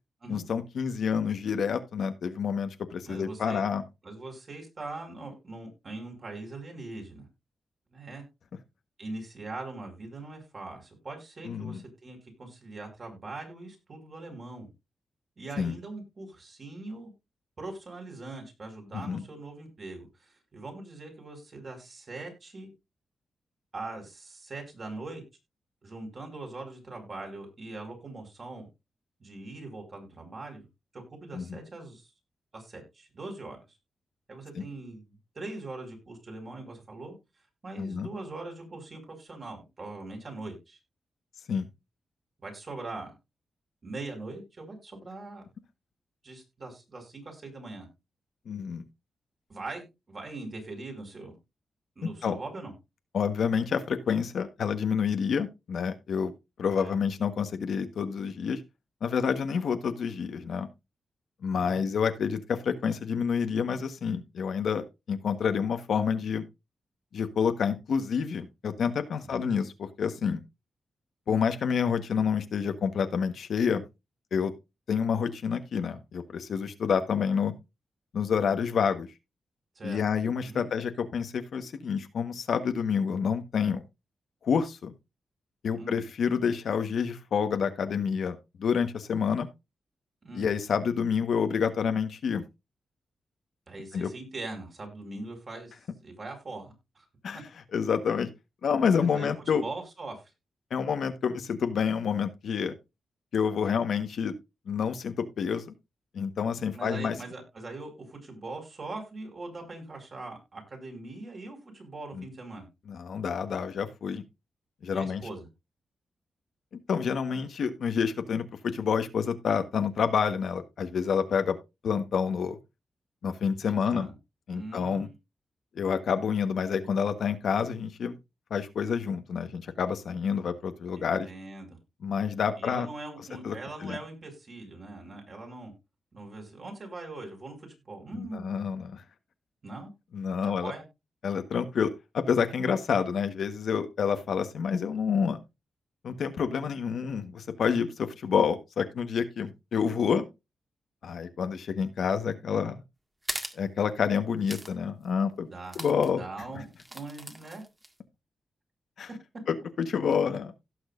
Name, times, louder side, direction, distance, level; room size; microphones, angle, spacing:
voice 1, 0.3-3.8 11.4-11.8 15.6-15.7 18.9-19.2 31.3-31.6 34.6-34.7 37.8-38.1 41.5-41.7 48.5-48.8 52.0-52.4 53.1-56.3 56.6-58.6 59.0-60.7 61.4-66.4 67.1-70.4 71.3-73.8 74.3-74.5 74.9-77.5 78.1-79.1 79.8-83.8 84.4-84.9 85.6-89.5 90.3-92.4 93.9-94.1 97.2-97.4 97.7-98.3 98.6-99.6 100.7-102.8 103.3-104.3 104.7-105.7 106.1-107.1 112.1-112.2 112.9-114.2 114.8-115.2 116.9-121.6 121.8-122.6 123.2-124.1 124.5-125.1 125.7-128.2 128.5-131.3 132.0-132.9 133.4-133.5 133.8-134.0 138.1-139.0 140.1-140.7 141.2-145.4 146.0-150.2 151.0-152.8 153.5-155.5 155.7-156.2 159.0-159.1 159.5-160.5, left 6 dB, 75° left, 1.3 m, -28 dB
voice 2, 3.1-3.6 4.0-7.3 7.9-8.2 9.0-14.7 15.4-17.1 17.6-22.7 23.7-25.2 25.8-28.7 29.2-30.7 30.9-32.1 32.5-33.6 34.3-37.1 37.6-40.8 42.4-43.1 43.8-45.4 46.2-47.9 49.5-51.4 52.0-52.7 56.8-57.0 61.5-61.9 69.2-69.4 79.8-80.0 80.4-80.7 85.8-86.0 90.2-90.5 93.7-97.1 97.3-97.4 99.0-100.3 106.7-112.7 114.9-115.5 123.7-124.1 124.5-125.1 131.0-131.8 132.6-135.7 136.1-138.7 139.6-139.9 140.4-140.8 155.5-155.8 156.1-157.6, right 2 dB, 45° right, 5.4 m, -41 dB
sound 1, 153.2-153.6 154.5-154.7 155.0-155.1 155.7-156.1 156.7-157.9, right 1 dB, 15° right, 2.0 m, -38 dB
17.0 x 6.4 x 2.6 m
cardioid pair, 75°, 0 cm